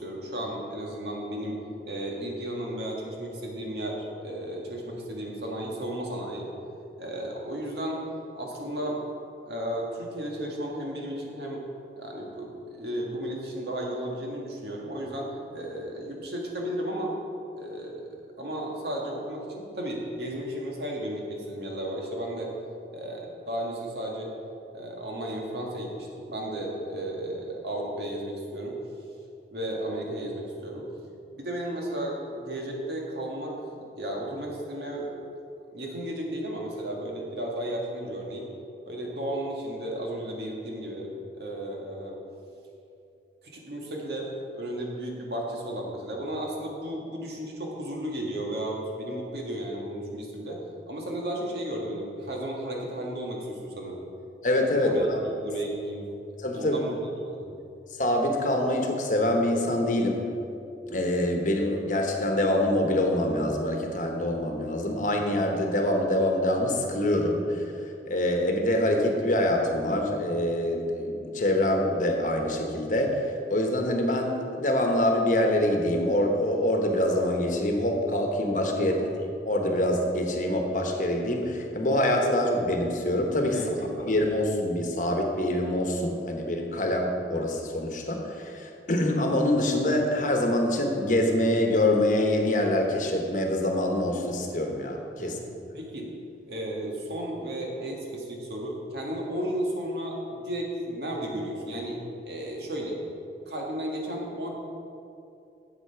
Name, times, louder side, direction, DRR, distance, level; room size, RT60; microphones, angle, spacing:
voice 1, 0.0-6.5 7.0-8.0 8.3-9.0 9.5-11.6 11.9-17.1 17.6-18.0 18.4-22.5 22.9-24.3 24.7-28.8 29.5-30.9 31.3-33.5 33.8-35.1 35.7-38.5 38.8-41.1 41.4-42.2 43.4-44.3 44.5-50.6 50.9-54.0 54.8-55.1 55.4-56.0 56.5-57.5 78.7-79.0 83.5-84.2 95.2-95.4 95.7-96.1 96.5-103.0 103.5-104.5, right 1 dB, 65° right, -1 dB, 1.7 m, -34 dB
voice 2, 54.4-55.2 56.4-56.8 58.0-60.2 60.9-67.6 68.1-79.1 79.5-83.6 84.0-95.4, left 1 dB, 45° left, 2 dB, 1.1 m, -25 dB
8.2 x 7.7 x 5.8 m, 2.6 s
head